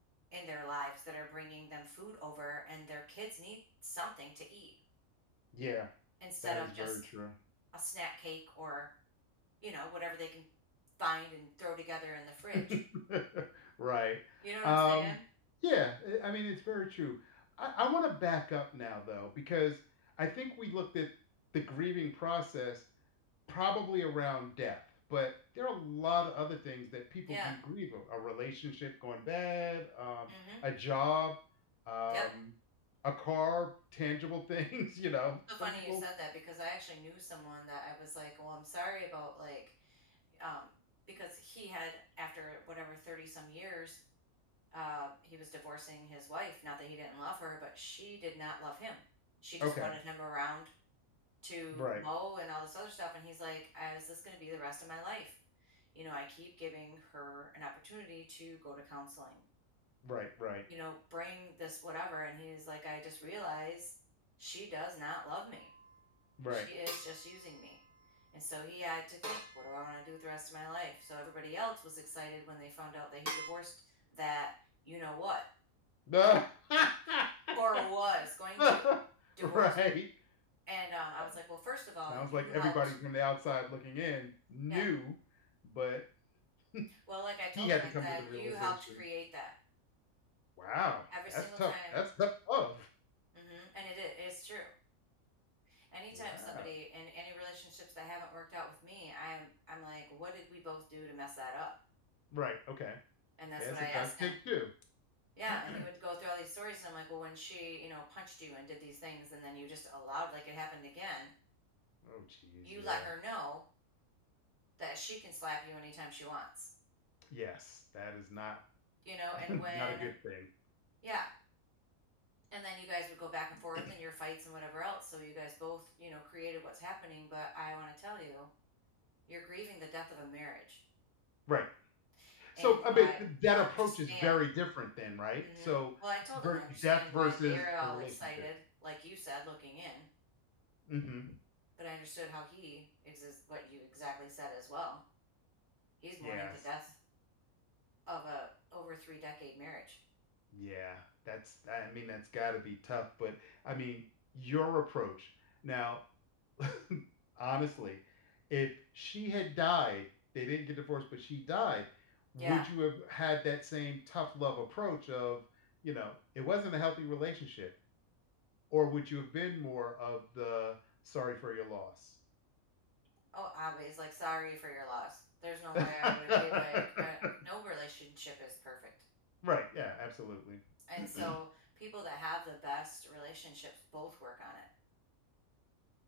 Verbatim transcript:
in their lives that are bringing them food over, and their kids need something to eat Yeah, instead that is of very just true. a snack cake or, you know, whatever they can find and throw together in the fridge. Right. You know what I'm Um, saying? yeah, I I mean, it's very true. I, I want to back up now, though, because I think we looked at the grieving process probably around death, but there are a lot of other things that people Yeah. do grieve of. A relationship going bad, um, Mhm. a job, Yep. um, a car, tangible things, you know. So Some funny you people, said that because I actually knew someone that I was like, well, I'm sorry about like, um, because he had after whatever thirty some years, uh, he was divorcing his wife. Not that he didn't love her, but she did not love him. She just okay, wanted him around to right. mow and all this other stuff. And he's like, "I is this going to be the rest of my life? You know, I keep giving her an opportunity to go to counseling, Right, right. you know, bring this whatever." And he's like, "I just realized she does not love me. Right. She is just using me." And so he had to think, what do I want to do with the rest of my life? So everybody else was excited when they found out that he divorced that, you know what, or was going to divorce her. Right. And um, I was like, well, first of all, Sounds like you everybody helped. from the outside looking in Yeah. knew, but Well, like I he told him, had to I come to the said, you helped realization. create that Wow, every that's single tough. time. That's tough love. Hmm. And it is it's true. Anytime Wow. somebody in any relationships that haven't worked out with me, I'm I'm like, what did we both do to mess that up? Right. Okay. And that's what Yes, I it does asked him. take two. Yeah, and he would go through all these stories, and I'm like, well, when she, you know, punched you and did these things, and then you just allowed, like it happened again, Oh, jeez. you let Yeah. her know that she can slap you anytime she wants, Yes, that is not you know, and not a when, good thing. yeah, and then you guys would go back and forth in your fights and whatever else, so you guys both, you know, created what's happening, but I want to tell you, you're grieving the death of a marriage, Right. So, and I I mean, that approach is understand. very different then, right? Hmm. So, Well, I told them I ver- death understand why versus they're a all relationship. excited, like you said, looking in, Hmm. but I understood how he exists, what you exactly said as well. He's mourning the Yes. death of a over three decade marriage. Yeah, that's I mean that's got to be tough, but I mean your approach. Now, honestly, if she had died, they didn't get divorced, but she died, would Yeah. you have had that same tough love approach of, you know, it wasn't a healthy relationship, or would you have been more of the sorry for your loss? Oh, obvious. Like, sorry for your loss. There's no way I would be like, uh, no relationship is perfect. Right, yeah, absolutely. And so people that have the best relationships both work on it.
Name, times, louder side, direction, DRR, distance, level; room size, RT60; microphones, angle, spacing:
voice 1, 0.3-4.7 6.2-7.0 7.7-8.9 9.6-10.4 11.0-12.6 14.4-15.2 27.3-27.5 30.3-30.6 32.1-32.3 35.6-39.6 39.9-40.1 40.3-40.7 41.1-44.0 44.7-49.0 49.4-50.7 51.4-55.3 55.7-59.4 60.7-63.9 64.4-65.7 66.5-67.8 68.3-73.7 74.1-74.5 74.8-75.4 77.5-78.9 79.4-79.7 80.7-82.9 84.7-84.8 87.1-89.5 91.1-92.0 93.3-94.7 95.7-101.7 103.4-104.4 105.4-111.3 112.6-113.6 114.8-116.7 119.0-120.1 121.0-121.3 122.5-128.5 129.3-130.8 132.2-133.2 133.5-133.6 134.1-134.4 135.4-140.0 141.8-145.0 146.0-146.9 148.1-150.0 162.4-162.6 173.3-177.2 177.4-178.8 180.9-184.7, left 1 dB, 40° right, -6 dB, 1.0 m, -44 dB
voice 2, 5.5-5.9 6.4-7.3 12.5-12.8 13.1-15.1 15.6-19.8 20.2-21.1 21.5-22.8 23.5-24.8 25.1-30.3 30.6-31.3 31.9-32.5 33.0-36.0 49.6-49.9 51.7-52.0 60.0-60.6 66.4-66.7 76.1-77.6 78.6-79.0 79.4-80.0 81.2-81.3 82.1-85.1 85.6-86.0 86.7-86.8 87.6-89.0 90.6-91.0 91.3-92.9 96.1-96.7 102.3-103.0 103.6-104.7 105.5-105.8 112.0-112.9 117.3-118.6 119.5-120.5 131.5-131.7 132.4-135.9 136.4-138.1 138.4-138.5 140.9-141.3 146.2-146.5 150.5-151.4 151.6-154.1 154.3-155.3 155.6-156.0 156.6-157.0 157.4-158.0 158.5-160.0 160.3-161.8 162.3-165.4 165.8-167.7 168.7-170.7 171.1-172.1 175.7-177.3 179.4-180.6 181.0-181.3, left 7 dB, 90° left, 4 dB, 1.1 m, -36 dB
sound 1, 65.5-66.0 66.9-68.2 69.2-70.3 70.9-71.5 73.3-73.5, right 1 dB, 15° right, 0.6 m, -47 dB
3.2 x 2.1 x 2.3 m, 0.36 s
omnidirectional pair, 1.5 m